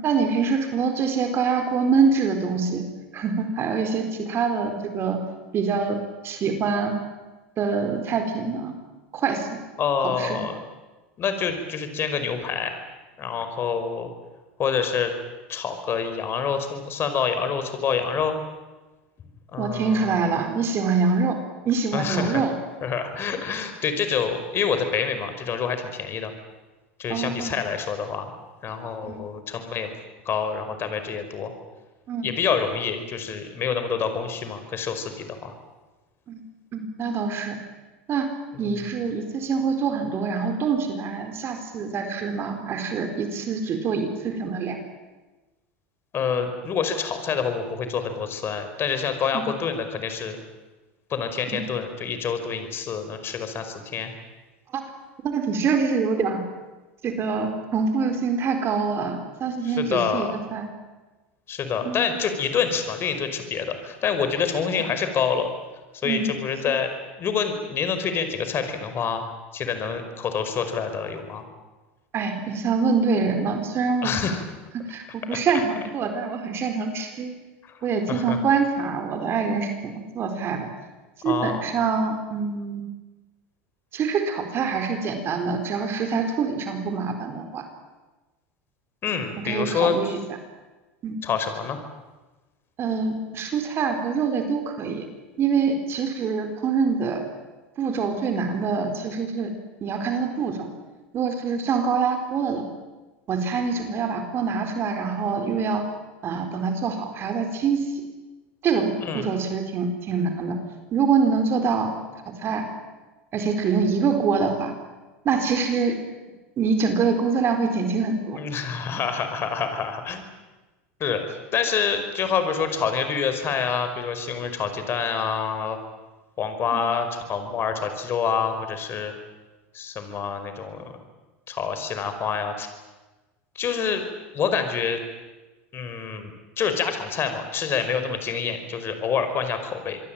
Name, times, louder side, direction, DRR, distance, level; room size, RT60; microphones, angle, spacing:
voice 1, 0.0-2.8 3.1-5.2 5.5-6.0 6.2-6.9 7.6-8.7 9.1-9.5 10.0-10.4 19.6-21.4 21.6-22.5 27.1-27.6 29.0-29.2 32.1-32.3 36.3-36.4 36.7-37.6 38.1-38.3 38.6-44.8 49.3-49.5 51.5-51.6 54.7-54.8 55.2-56.4 57.0-60.7 61.8-62.2 66.0-66.3 72.1-74.1 74.7-77.3 77.8-80.7 81.2-82.8 83.9-87.7 89.4-90.2 91.0-91.2 92.8-95.1 95.4-97.2 97.8-99.5 99.8-100.7 101.1-102.6 103.3-105.8 106.2-107.9 108.6-110.6 110.9-111.9 112.4-112.7 113.3-114.7 115.2-116.0 116.6-118.4 126.7-126.8, right 5 dB, 40° right, 6 dB, 4.2 m, -25 dB
voice 2, 9.8-10.6 11.2-12.8 13.2-14.1 14.6-15.1 15.5-18.4 19.5-20.2 21.9-22.4 22.8-26.3 27.0-28.3 28.6-29.9 30.3-31.5 32.2-35.5 38.5-38.9 46.1-50.4 51.1-54.1 59.6-60.4 61.5-65.5 66.0-69.2 69.5-71.4 74.0-74.4 75.3-75.4 77.6-77.8 78.1-78.4 81.2-81.6 89.0-90.2 91.2-91.8 109.0-109.2 118.4-120.3 121.0-125.8 126.4-129.1 129.7-130.9 131.5-132.7 133.6-134.0 134.3-135.0 135.7-140.0, left 6 dB, 35° left, 8 dB, 5.2 m, -27 dB
26.5 x 22.5 x 9.1 m, 1.2 s
hypercardioid pair, 105°, 6 cm